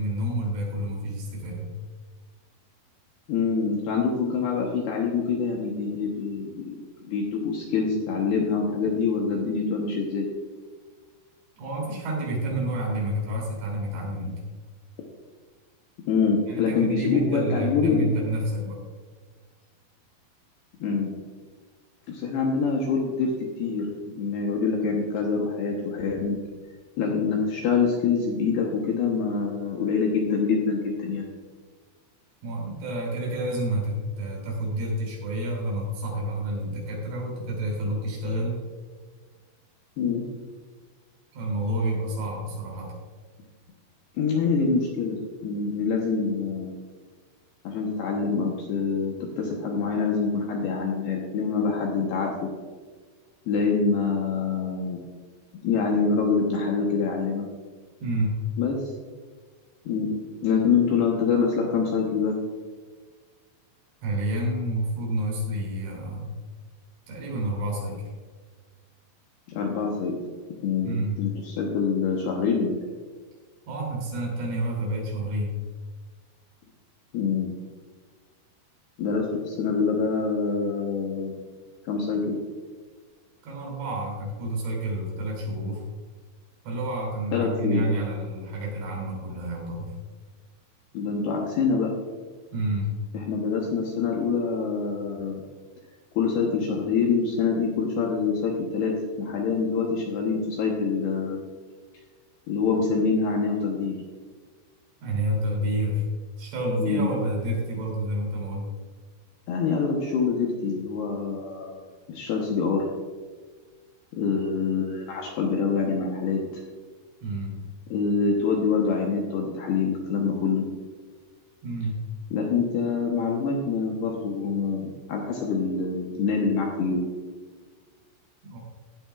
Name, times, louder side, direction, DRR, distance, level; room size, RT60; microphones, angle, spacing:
voice 1, 0.0-1.7 11.6-14.4 16.5-18.8 32.4-38.6 41.3-42.9 58.0-58.4 64.0-66.3 67.1-68.0 70.8-71.2 73.7-75.5 83.4-85.8 86.6-89.9 92.5-92.9 105.0-106.1 106.4-108.7 117.2-117.6 121.6-122.0 128.4-128.6, right 1 dB, 80° right, -3 dB, 5.7 m, -29 dB
voice 2, 3.3-10.3 16.1-18.1 20.8-21.1 22.1-23.3 23.6-26.4 27.0-31.3 40.0-40.3 44.2-45.2 45.4-46.8 47.6-52.5 53.5-55.0 55.6-57.5 58.6-58.8 59.9-60.1 60.4-62.4 69.5-70.1 70.6-70.9 71.2-72.7 77.1-77.5 79.0-81.3 81.9-82.4 87.3-87.8 90.9-91.9 93.3-95.4 96.2-101.4 102.5-104.0 106.8-107.1 109.5-112.9 114.2-116.4 117.9-120.7 122.3-127.0, left 5 dB, 75° left, -1 dB, 2.5 m, -25 dB
16.0 x 8.9 x 2.4 m, 1.5 s
omnidirectional pair, 5.8 m